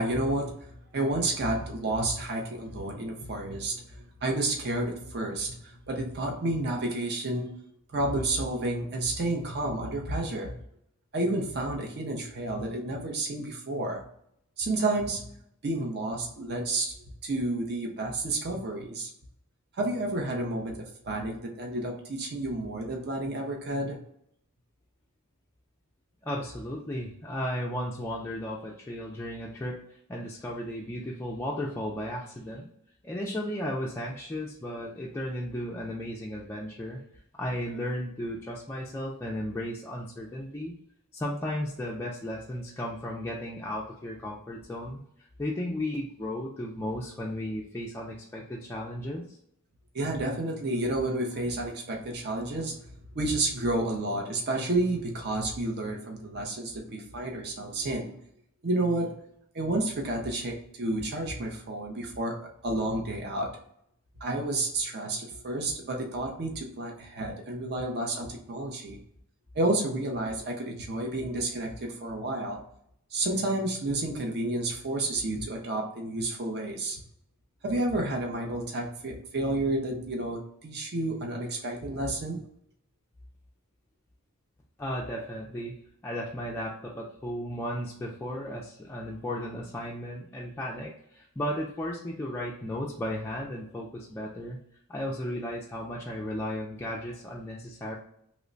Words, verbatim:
You know what? I once got lost hiking alone in a forest. I was scared at first, but it taught me navigation, problem solving, and staying calm under pressure. I even found a hidden trail that I'd never seen before. Sometimes being lost leads to the best discoveries. Have you ever had a moment of panic that ended up teaching you more than planning ever could? Absolutely. I once wandered off a trail during a trip and discovered a beautiful waterfall by accident. Initially, I was anxious, but it turned into an amazing adventure. I learned to trust myself and embrace uncertainty. Sometimes the best lessons come from getting out of your comfort zone. Do you think we grow to most when we face unexpected challenges? Yeah, definitely. You know, when we face unexpected challenges, we just grow a lot, especially because we learn from the lessons that we find ourselves in. You know what? I once forgot to check to charge my phone before a long day out. I was stressed at first, but it taught me to plan ahead and rely less on technology. I also realized I could enjoy being disconnected for a while. Sometimes losing convenience forces you to adopt in useful ways. Have you ever had a minor tech fa- failure that, you know, teach you an unexpected lesson? Uh, definitely. I left my laptop at home once before as an important assignment and panicked, but it forced me to write notes by hand and focus better. I also realized how much I rely on gadgets unnecessarily.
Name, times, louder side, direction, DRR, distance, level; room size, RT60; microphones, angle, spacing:
voice 1, 0.0-7.5 7.9-10.5 11.1-14.0 14.6-15.2 15.6-16.9 17.2-19.1 19.7-24.0 49.9-52.8 53.1-58.2 58.6-59.1 59.5-62.3 62.6-63.5 64.2-69.0 69.5-72.6 73.1-77.0 77.6-82.4, right 2 dB, 50° right, 1 dB, 0.6 m, -30 dB
voice 2, 26.2-29.8 30.1-32.7 33.0-37.0 37.4-40.7 41.1-45.0 45.4-49.4 84.8-94.6 94.9-98.0, left 1 dB, 10° left, -4 dB, 0.3 m, -35 dB
3.0 x 2.1 x 3.7 m, 0.71 s
head